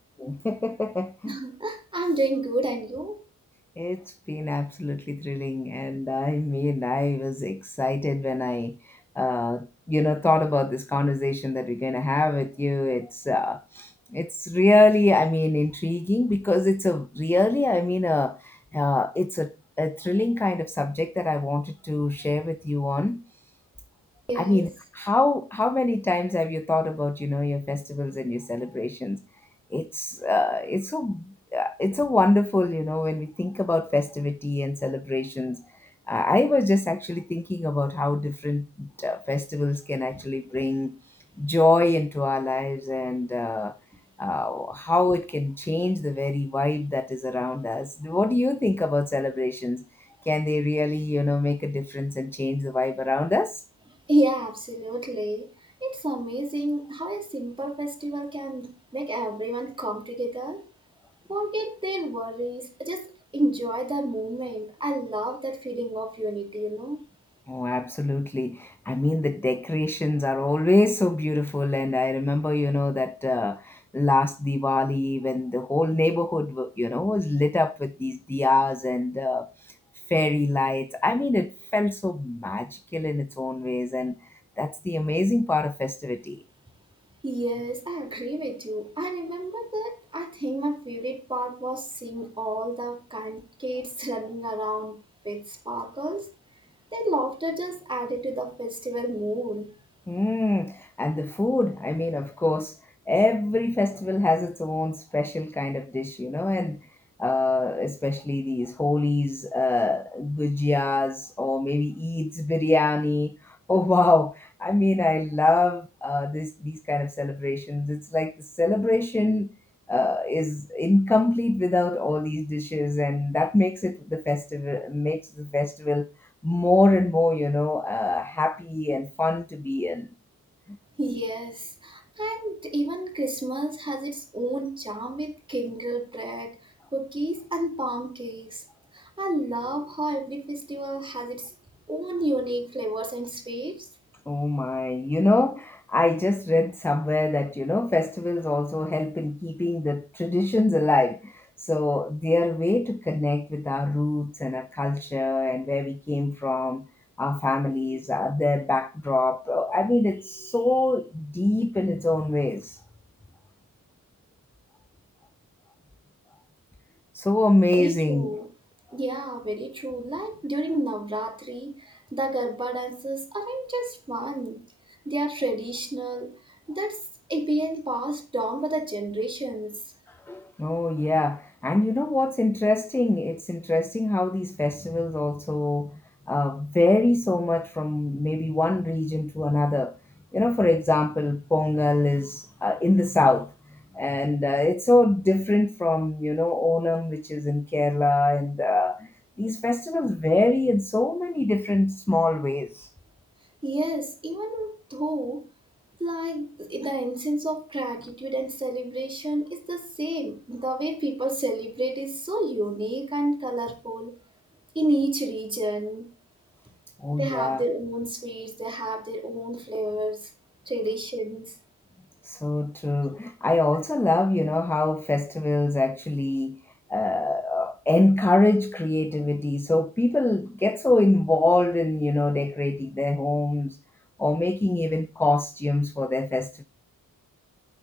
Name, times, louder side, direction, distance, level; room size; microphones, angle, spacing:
voice 1, 0.2-1.4 3.8-23.2 24.4-29.2 29.7-43.8 44.2-53.6 67.5-79.7 80.1-84.2 84.6-86.4 100.1-102.8 103.1-106.8 107.2-119.5 119.9-126.1 126.4-130.1 144.3-156.9 157.2-162.8 167.1-168.3 180.1-186.0 186.3-189.9 190.3-193.5 193.9-199.1 199.4-202.9 217.0-217.6 222.2-226.6 226.9-233.8 234.2-236.6, left 2 dB, 5° left, 0.4 m, -24 dB
voice 2, 1.3-3.2 24.3-24.7 40.1-40.2 54.1-55.5 55.8-60.6 61.3-67.0 87.2-95.0 95.2-96.3 96.9-99.7 131.0-138.6 138.9-141.5 141.9-143.9 167.7-168.5 168.9-174.6 174.9-177.0 177.3-179.8 203.6-205.5 206.0-214.1 214.7-216.1 217.1-220.3 220.7-221.5, right 1 dB, 15° right, 2.4 m, -30 dB
9.7 x 8.1 x 3.8 m
wide cardioid pair, 120°, 35 cm